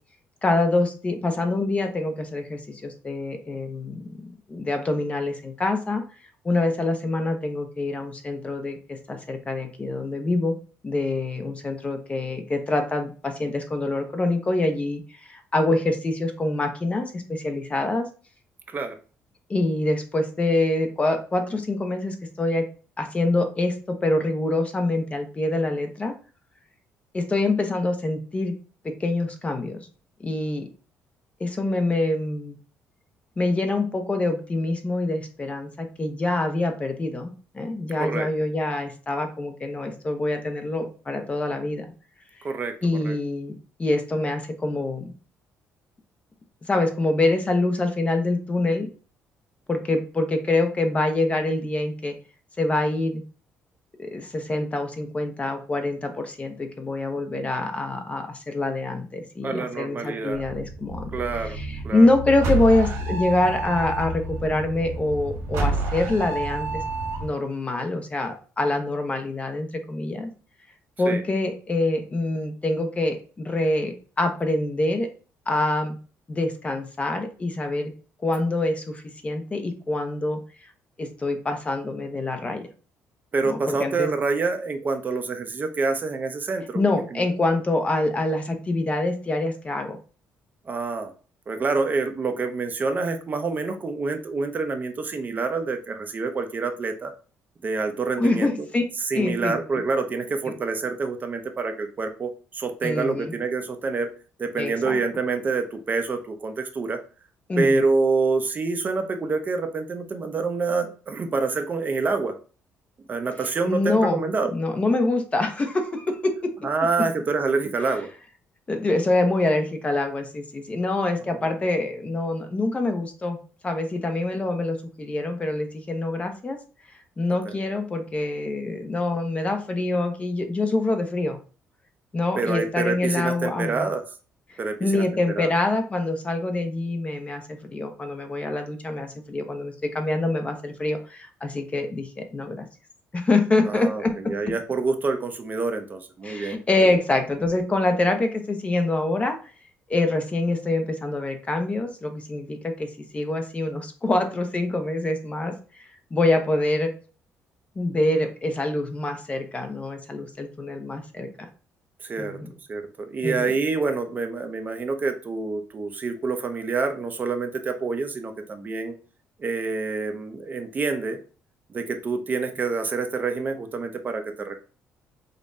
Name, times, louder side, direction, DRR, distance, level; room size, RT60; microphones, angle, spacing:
voice 1, 0.4-4.2 4.5-6.0 6.4-10.5 10.8-18.1 19.5-22.6 23.0-26.1 27.1-28.5 28.8-29.8 30.2-30.6 31.4-32.6 33.4-41.9 42.8-43.5 43.8-45.1 46.7-48.9 49.7-52.1 52.6-53.2 54.0-61.1 61.5-66.8 67.2-70.3 71.0-75.1 75.5-76.0 76.3-77.9 78.2-80.7 81.0-82.6 83.4-84.1 86.7-90.0 98.2-98.8 99.1-99.6 102.8-103.3 104.6-105.0 107.5-107.8 113.7-114.2 114.5-116.5 118.7-123.4 123.6-126.6 127.2-131.4 132.1-133.9 134.5-142.6 143.1-144.1 146.2-149.4 149.9-155.5 156.1-156.9 157.8-161.3 162.2-162.5 163.2-163.5, left 2 dB, 25° left, 6 dB, 0.6 m, -25 dB
voice 2, 38.0-38.3 42.4-43.2 59.4-60.4 61.1-61.6 61.8-62.1 71.1-71.2 83.3-86.8 87.1-87.2 90.7-91.1 91.5-97.1 97.6-98.5 99.0-104.1 104.4-107.0 107.6-112.3 113.1-114.5 116.6-118.1 121.2-121.5 127.5-127.6 132.4-134.0 134.6-135.0 135.3-135.5 143.6-146.9 162.0-162.4 162.7-168.9 169.4-171.2 171.7-174.6, right 4 dB, 35° right, 6 dB, 0.5 m, -27 dB
sound 1, 60.3-67.3, right 2 dB, 85° right, 1.5 m, -29 dB
5.1 x 2.1 x 2.6 m, 0.37 s
cardioid pair, 95°, 5 cm